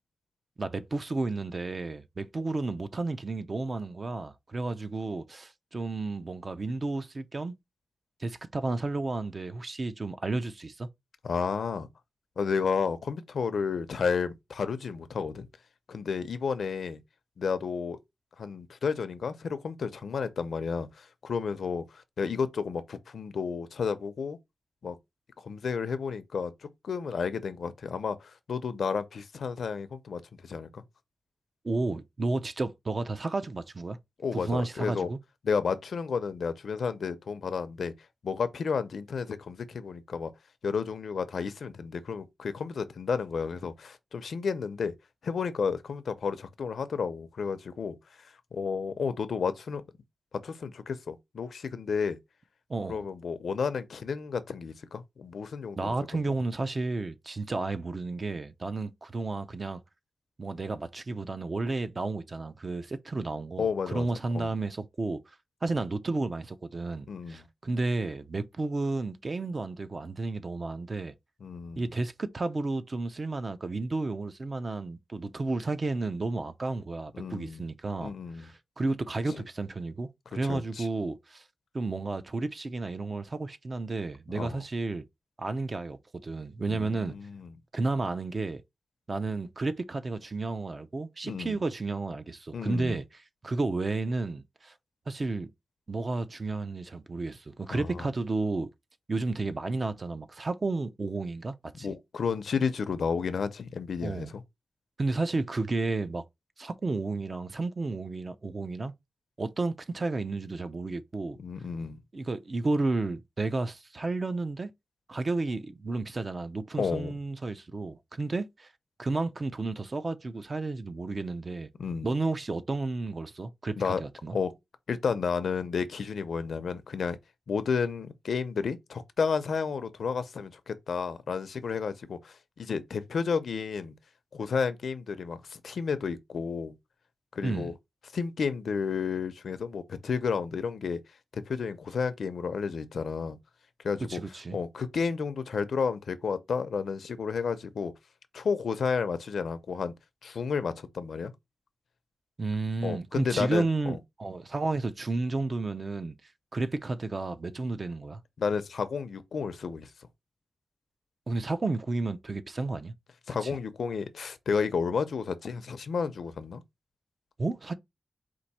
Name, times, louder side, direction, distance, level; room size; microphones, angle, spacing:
voice 1, 0.6-7.5 8.2-10.9 31.6-34.0 34.3-35.2 52.7-53.0 55.8-59.8 60.4-65.2 65.6-71.1 71.8-81.4 81.7-85.0 85.4-87.1 87.7-88.6 89.1-93.0 93.4-94.7 95.1-95.5 95.9-98.7 99.1-102.0 104.0-104.3 105.0-106.2 106.6-108.9 109.4-111.4 112.1-114.7 115.1-118.7 119.0-121.7 122.0-124.4 137.4-137.7 144.1-144.6 152.4-156.1 156.5-158.2 161.3-162.9 163.4-163.6 167.4-167.7, right 3 dB, 35° right, 0.5 m, -32 dB
voice 2, 11.2-11.9 12.4-15.5 15.9-17.0 17.4-18.0 18.4-24.4 24.8-25.0 25.4-26.5 26.8-30.8 34.2-35.1 35.4-37.9 38.2-40.3 40.6-44.9 45.2-48.0 48.5-49.8 50.4-52.2 52.9-56.3 63.6-64.1 64.3-64.5 67.1-67.5 71.4-71.8 77.1-77.7 78.0-78.5 80.4-80.9 84.3-84.6 86.7-87.5 91.2-91.6 92.5-93.0 97.7-98.1 101.8-104.4 111.4-112.0 116.8-117.2 121.8-122.1 123.8-124.0 124.3-124.5 124.9-127.2 127.5-133.9 134.3-136.7 137.3-137.7 138.1-141.0 141.3-143.4 143.8-144.2 144.5-147.9 148.3-149.9 150.2-151.3 152.8-154.0 158.4-159.9 163.3-166.6, left 5 dB, 75° left, 0.6 m, -32 dB
4.5 x 2.5 x 4.1 m
wide cardioid pair, 125°, 0 cm